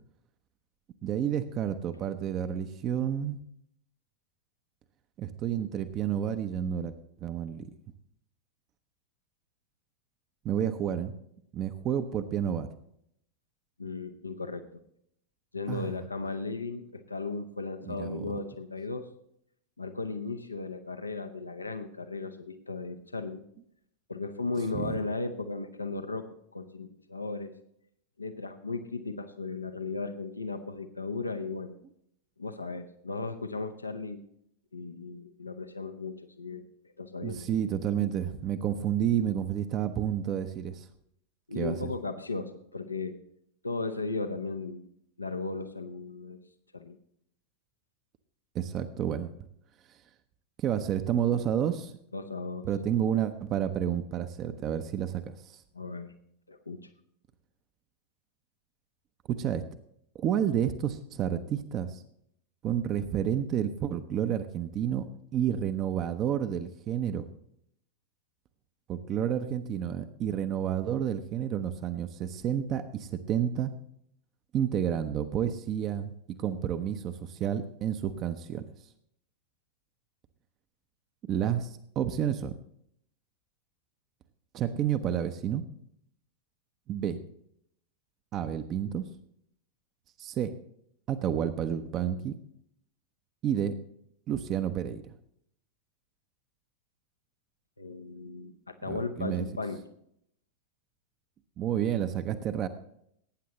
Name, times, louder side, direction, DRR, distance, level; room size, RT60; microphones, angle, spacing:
voice 1, 1.0-3.4 5.2-6.9 7.2-7.7 10.4-11.1 11.5-12.7 15.7-16.0 17.9-18.3 24.7-24.9 37.2-40.9 41.6-41.9 48.5-49.3 49.9-50.0 50.6-51.9 52.6-55.6 59.3-59.6 60.1-62.0 62.6-67.3 68.9-73.7 74.5-76.1 76.4-78.6 81.3-82.5 84.5-85.6 86.9-87.2 88.3-89.0 90.2-90.5 91.1-92.4 93.4-93.7 94.3-95.1 98.9-99.4 101.6-102.7, right 9 dB, 35° right, 10 dB, 0.7 m, -30 dB
voice 2, 13.8-14.8 15.5-19.1 19.8-23.4 24.1-27.5 28.2-31.7 32.4-34.2 34.7-36.6 37.0-37.5 41.5-43.1 43.6-44.9 45.2-46.4 46.7-47.0 52.1-52.7 55.7-56.1 56.5-56.9 97.8-99.8, left 3 dB, 80° left, 8 dB, 0.8 m, -36 dB
18.5 x 9.3 x 3.0 m, 0.71 s
figure-of-eight pair, 90°, 0 cm